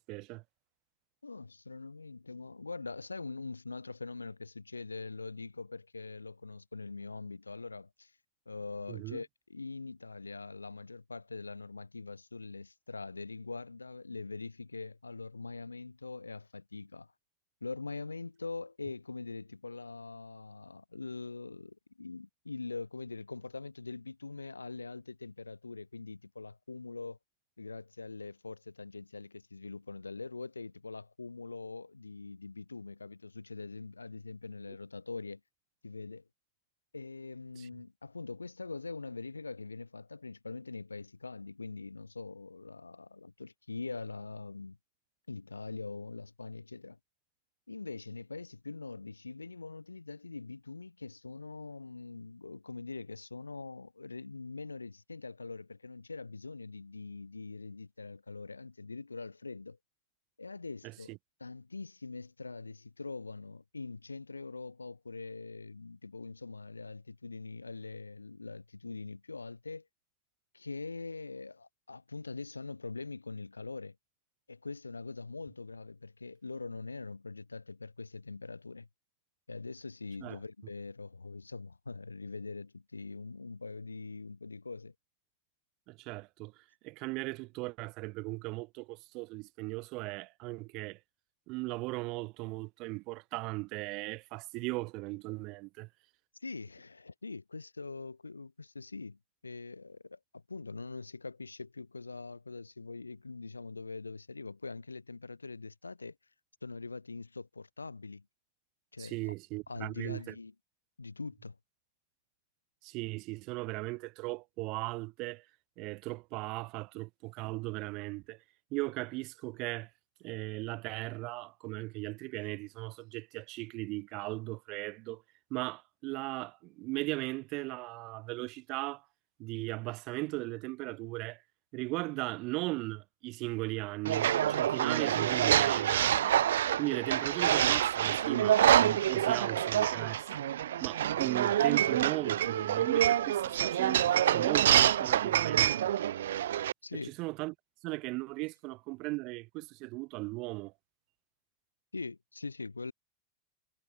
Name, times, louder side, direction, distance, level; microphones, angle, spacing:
voice 1, 0.1-0.4 8.9-9.2 37.6-37.7 61.1-61.2 80.2-80.4 85.9-91.0 91.5-95.9 109.0-110.3 112.8-115.5 115.8-118.4 118.7-119.9 120.2-125.2 125.5-129.1 129.4-131.4 131.7-136.3 136.8-140.4 140.8-145.9 146.9-147.5 147.8-150.7, right 24 dB, 40° right, 1.9 m, -37 dB
voice 2, 1.2-8.1 8.5-17.1 17.6-27.2 27.6-35.4 35.8-36.2 36.9-44.8 45.3-47.0 47.7-59.8 60.4-69.9 70.5-74.0 74.5-78.9 79.5-84.9 96.4-106.2 106.6-108.2 108.9-109.1 109.7-110.5 111.0-111.6 146.8-147.1 151.9-152.9, left 3 dB, 80° left, 2.4 m, -43 dB
sound 1, 134.0-146.7, right 11 dB, 60° right, 0.3 m, -27 dB
figure-of-eight pair, 90°, 0 cm